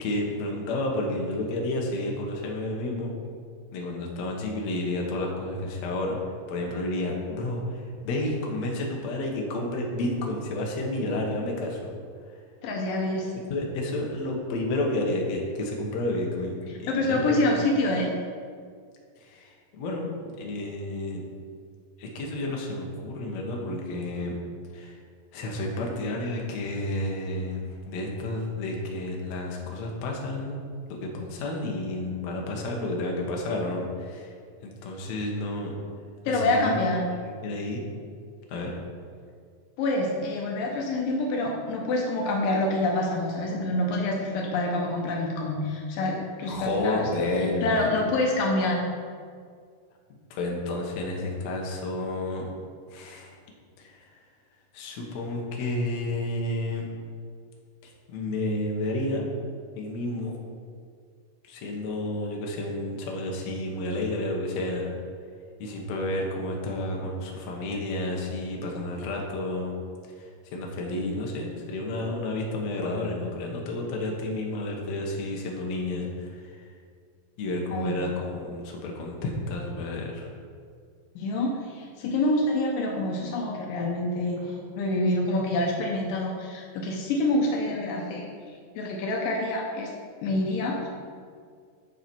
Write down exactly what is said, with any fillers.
que preguntaba porque yo lo que haría sería conocerme a mí mismo de cuando estaba chico y le diría todas las cosas que sé ahora. Por ejemplo, diría, bro, ve y convence a tu padre que compre Bitcoin, se va a hacer millonario, hazme caso. Tras ya ves. Eso, eso es lo primero que haría, que, que se comprara Bitcoin. No, pero solo puedes ir a un sitio, ¿eh? Bueno, eh, es que eso ya no se me ocurre, ¿verdad? Porque, o sea, soy partidario de que, de estas, de que las cosas pasan lo que pasan y van a pasar lo que tenga que pasar, ¿no? Entonces, no, Te lo voy a si cambiar. era ahí, a ver, Puedes eh, volver atrás en el tiempo, pero no puedes como cambiar lo que ya ha pasado, ¿sabes? En plan, no podrías decirle a tu padre cómo comprar Bitcoin. O sea, tus reglas, joder, claro, no puedes cambiar. pues entonces en ese caso, supongo que me vería a mí mismo siendo, yo que sé, un chaval así muy alegre o lo que sea, y siempre ver cómo está con su familia, así pasando el rato, siendo feliz, no sé, sería una, una vista muy agradable, ¿no crees? ¿No te gustaría a ti misma verte así siendo niña y ver A cómo ver, era como súper contenta, súper... yo sí que me gustaría, pero como eso es algo que realmente no he vivido, como que ya lo he experimentado, lo que sí que me gustaría de verdad hacer, lo que creo que haría es, me iría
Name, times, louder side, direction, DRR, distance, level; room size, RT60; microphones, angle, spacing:
voice 1, 0.0-3.1 3.7-6.2 6.5-11.9 12.3-12.4 13.5-16.5 16.8-17.6 19.2-21.2 22.0-24.4 24.7-25.0 25.3-30.6 30.9-34.3 34.6-35.7 36.3-36.7 37.2-37.8 38.5-38.8 46.5-47.9 50.3-52.4 52.9-53.3 53.8-54.1 54.7-56.8 57.8-59.2 59.8-60.3 61.4-64.9 65.6-69.7 70.2-76.6 77.4-80.3, left 1 dB, 60° left, 0 dB, 2.2 m, -31 dB
voice 2, 12.6-13.3 16.7-18.2 36.3-37.1 39.8-47.1 47.6-48.9 77.7-78.0 81.2-88.3 88.7-89.9 90.2-90.9, left 2 dB, 75° left, 0 dB, 2.6 m, -26 dB
10.0 x 6.8 x 4.5 m, 2.1 s
omnidirectional pair, 4.0 m